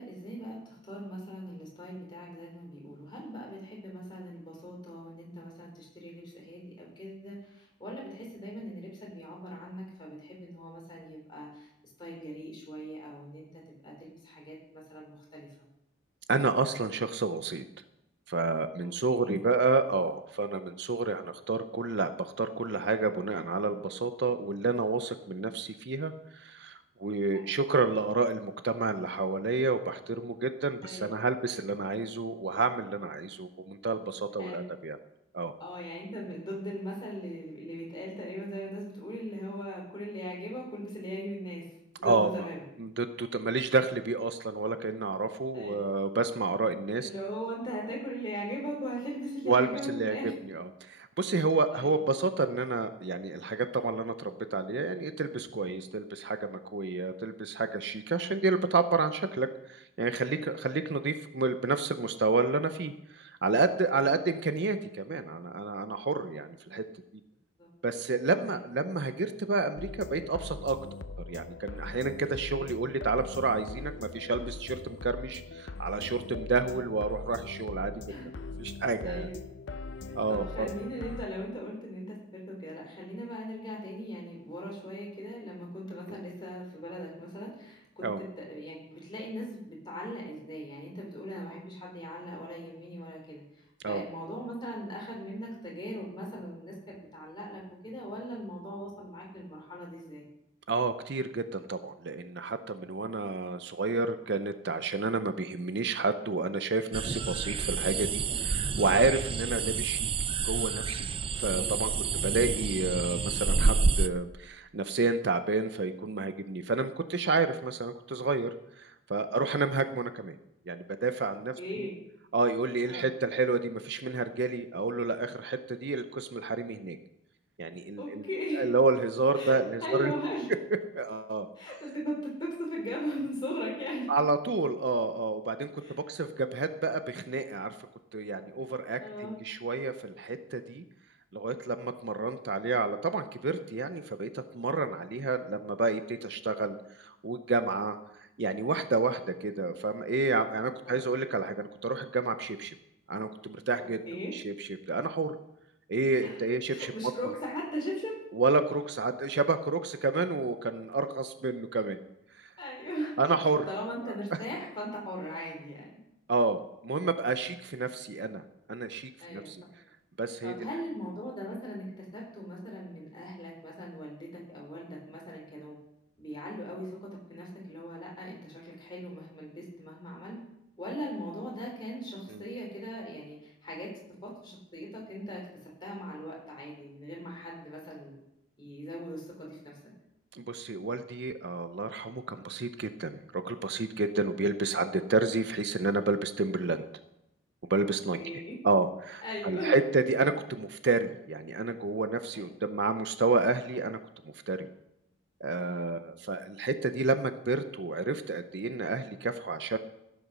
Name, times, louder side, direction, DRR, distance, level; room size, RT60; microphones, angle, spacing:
voice 1, 0.0-11.7 12.0-13.5 13.8-15.5 18.8-18.9 27.3-27.4 30.8-31.0 34.4-34.6 35.6-41.7 42.0-42.6 45.5-45.7 47.0-50.3 51.7-52.0 58.1-58.3 63.9-64.1 67.6-67.7 68.4-68.6 72.5-72.6 76.6-76.8 78.1-78.2 79.0-79.3 80.3-93.4 93.8-100.2 119.3-119.4 121.6-121.9 122.8-123.0 128.0-128.6 129.3-129.5 129.8-130.5 131.6-134.1 135.8-135.9 139.0-139.3 150.8-150.9 154.1-154.3 156.2-156.4 156.7-158.3 162.6-163.1 163.4-165.9 169.2-169.5 170.4-175.8 176.2-180.4 180.8-183.9 184.2-188.2 188.6-189.8 197.9-198.5 199.2-199.7 202.3-202.4 205.6-205.9, equal, 25° left, -1 dB, 4.2 m, -39 dB
voice 2, 16.3-17.6 18.3-35.0 35.3-35.5 42.0-42.5 42.8-47.1 49.4-66.8 67.8-70.8 71.3-77.9 78.6-79.3 80.1-80.7 86.1-86.2 88.0-88.2 93.8-94.0 100.7-110.1 110.4-111.1 111.4-111.9 112.2-118.5 119.1-120.4 120.7-121.9 122.3-127.0 127.6-128.3 128.5-130.1 130.9-131.5 134.1-137.8 138.1-140.8 141.3-148.0 148.4-152.7 153.1-155.4 155.9-156.9 158.3-162.0 163.2-163.7 164.1-164.2 166.3-168.4 168.7-169.6 170.2-170.5 182.3-182.4 190.3-196.8 197.7-198.2 198.6-204.0 204.5-204.7 205.4-209.8, right 3 dB, 60° right, 11 dB, 0.6 m, -30 dB
sound 1, 69.8-81.3, left 3 dB, 70° left, 0.6 m, -41 dB
sound 2, 106.9-114.1, right 4 dB, 30° right, 0.4 m, -29 dB
15.0 x 8.5 x 6.3 m, 0.83 s
head